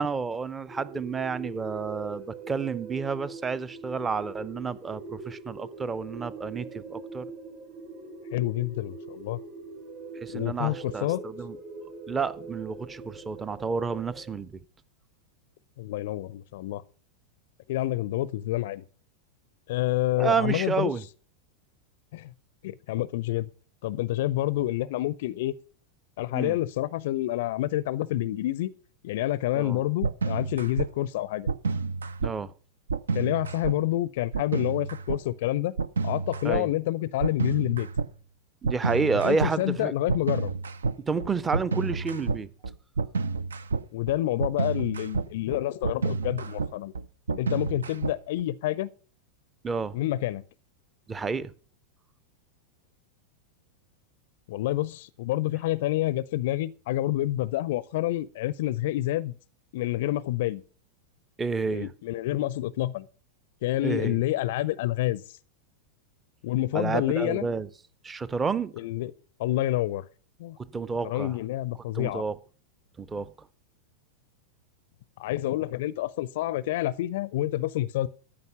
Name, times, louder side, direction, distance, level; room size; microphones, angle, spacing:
voice 1, 0.0-7.3 10.2-11.6 12.1-14.6 20.2-21.0 26.3-26.6 29.5-29.8 32.2-32.5 36.4-36.7 38.6-39.9 41.0-42.5 49.6-50.0 51.1-51.5 61.4-61.9 63.8-64.2 66.7-67.7 68.0-68.7 70.7-71.4 71.9-72.4 73.0-73.3, right 5 dB, 15° right, 0.6 m, -30 dB
sound 1, 0.7-14.3, right 3 dB, 35° right, 3.5 m, -42 dB
voice 2, 8.3-9.4 10.3-11.2 15.8-16.8 17.7-18.8 19.7-20.9 22.1-22.3 22.6-23.5 23.8-25.5 26.2-28.7 29.0-31.5 33.1-35.7 36.0-37.9 39.1-40.6 43.9-46.9 47.3-48.9 49.9-50.4 54.5-59.3 59.7-60.6 61.7-63.1 63.6-65.2 66.4-67.5 68.7-69.1 69.4-70.1 70.4-70.6 71.0-72.2 75.2-78.1, left 15 dB, 55° left, 0.5 m, -28 dB
sound 2, 30.0-30.9 31.5-32.3 32.9-33.8 34.3-35.2 35.8-36.7 37.2-38.1 38.6-39.5 40.1-48.4, right 4 dB, 70° right, 0.5 m, -29 dB
13.5 x 5.4 x 6.9 m
figure-of-eight pair, 90°, 0 cm